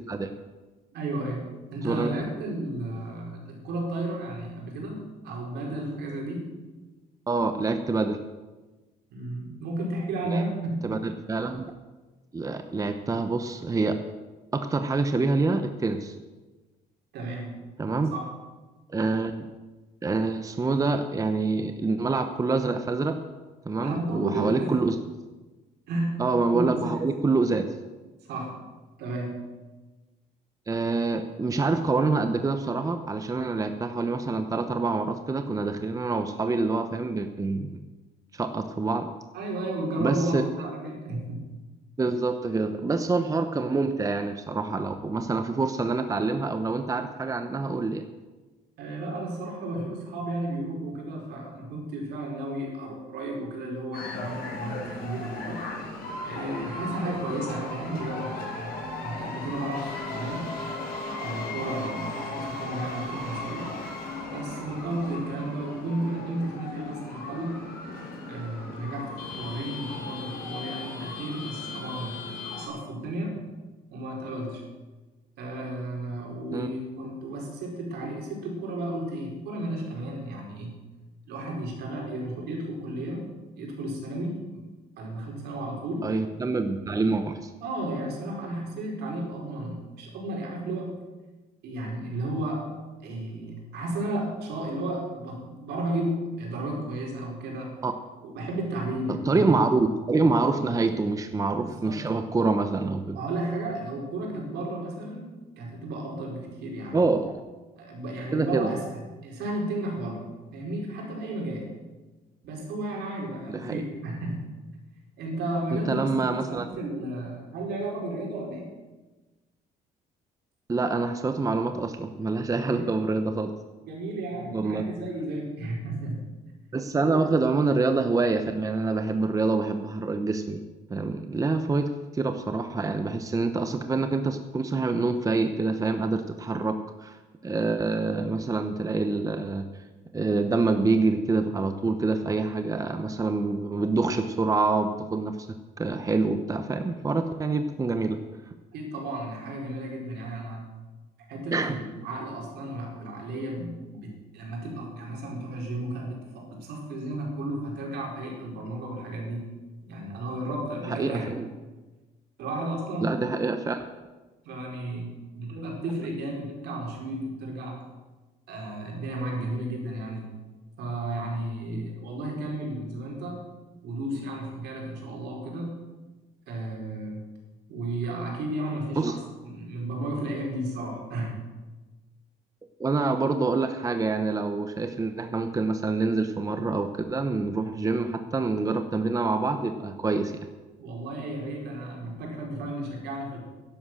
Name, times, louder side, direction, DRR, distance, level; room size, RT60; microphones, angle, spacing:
voice 1, 0.9-6.5 9.1-10.8 17.1-17.6 18.1-18.3 23.7-24.8 25.9-26.2 26.5-27.0 28.2-28.6 29.0-29.4 39.3-41.4 48.8-55.6 56.2-58.7 59.0-60.5 61.2-63.7 64.3-67.6 68.3-73.4 73.9-74.6 75.4-80.7 81.3-83.2 83.6-84.6 85.0-86.1 87.6-90.9 91.6-92.8 93.0-97.7 98.2-99.6 101.5-102.0 103.1-105.2 105.6-107.0 107.8-110.2 110.5-111.7 112.4-114.4 115.2-118.7 122.5-122.9 123.8-126.2 126.9-127.3 148.7-150.6 151.3-159.5 159.8-161.3 162.4-163.1 164.4-167.8 168.5-170.3 170.8-173.4 173.8-175.7 176.5-177.2 177.7-179.2 179.4-181.4 190.8-193.4, right 1 dB, 75° right, -1 dB, 4.7 m, -33 dB
voice 2, 7.3-8.2 10.3-10.4 10.8-11.7 12.3-14.0 14.5-16.1 17.8-18.1 18.9-19.5 20.0-23.1 23.6-25.0 26.2-27.7 30.7-37.8 38.3-39.1 40.0-40.4 42.0-48.0 76.5-76.7 86.0-87.5 97.8-97.9 99.1-103.2 106.9-107.4 108.3-108.7 113.5-113.8 115.9-116.7 120.7-123.5 124.5-124.9 126.7-130.6 130.9-139.6 140.1-145.5 145.8-148.2 151.5-151.7 160.9-161.5 163.0-163.8 171.7-171.8 179.0-179.1 182.8-190.3, right 3 dB, 20° right, 7 dB, 0.9 m, -26 dB
sound 1, 53.9-72.7, left 2 dB, 65° left, 5.5 m, -36 dB
11.5 x 11.0 x 7.6 m, 1.2 s
cardioid pair, 110°, 17 cm